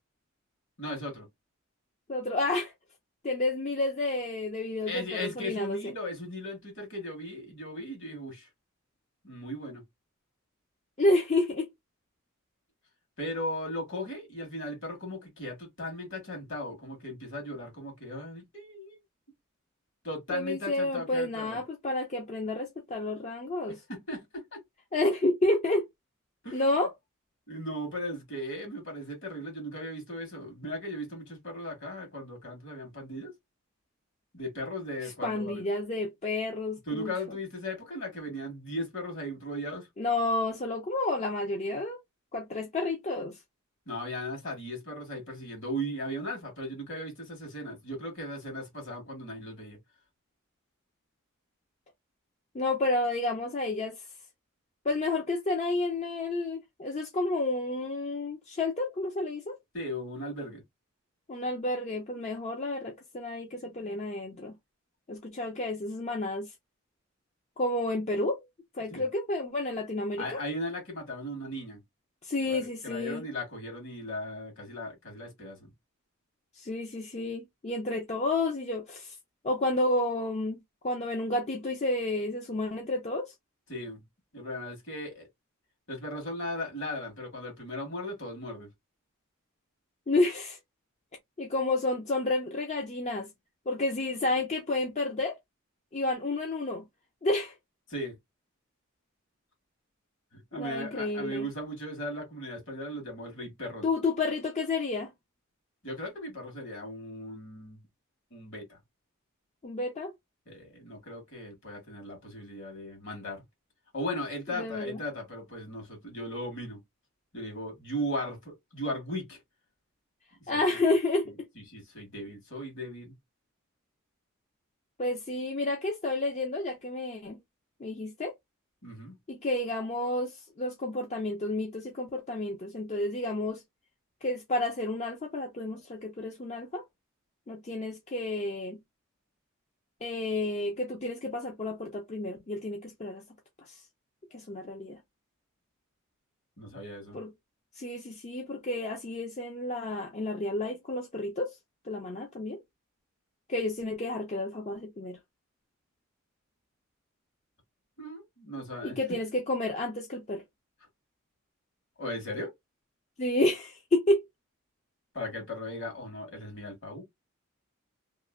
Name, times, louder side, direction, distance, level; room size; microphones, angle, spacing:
voice 1, 0.8-1.3 4.9-8.5 9.2-9.8 13.2-19.0 20.0-21.6 23.9-24.6 26.4-26.7 27.5-33.3 34.3-35.6 36.9-39.9 43.9-49.8 59.7-60.6 68.9-69.0 70.2-71.8 72.5-75.7 83.7-84.0 84.3-85.3 85.9-88.7 97.9-98.2 100.3-103.9 105.8-107.8 108.3-108.8 110.5-113.4 113.9-116.8 117.3-119.4 120.5-120.8 121.7-123.1 128.8-129.2 146.6-147.2 158.0-159.0 162.0-162.5 165.1-167.0, left 1 dB, 60° left, 1.6 m, -37 dB
voice 2, 2.1-2.7 3.2-5.9 11.0-11.7 20.3-23.8 24.9-25.9 26.5-26.9 35.0-37.1 40.0-42.0 42.3-43.4 52.5-54.1 54.8-59.6 61.3-64.5 65.1-66.5 67.6-68.4 68.7-70.4 72.2-73.2 76.5-79.1 79.4-80.6 80.8-83.3 90.1-90.6 91.4-93.3 93.7-95.4 95.9-96.8 97.2-97.5 100.5-101.5 103.8-105.1 109.6-110.1 114.6-115.0 120.5-121.3 125.0-127.4 127.8-128.3 129.3-133.6 134.2-136.8 137.5-138.8 140.0-143.2 143.7-143.8 144.3-145.0 147.1-147.3 147.8-151.6 151.9-152.6 153.5-155.2 158.8-160.4 163.2-164.2, left 2 dB, 35° left, 0.5 m, -30 dB
3.0 x 2.5 x 2.4 m
head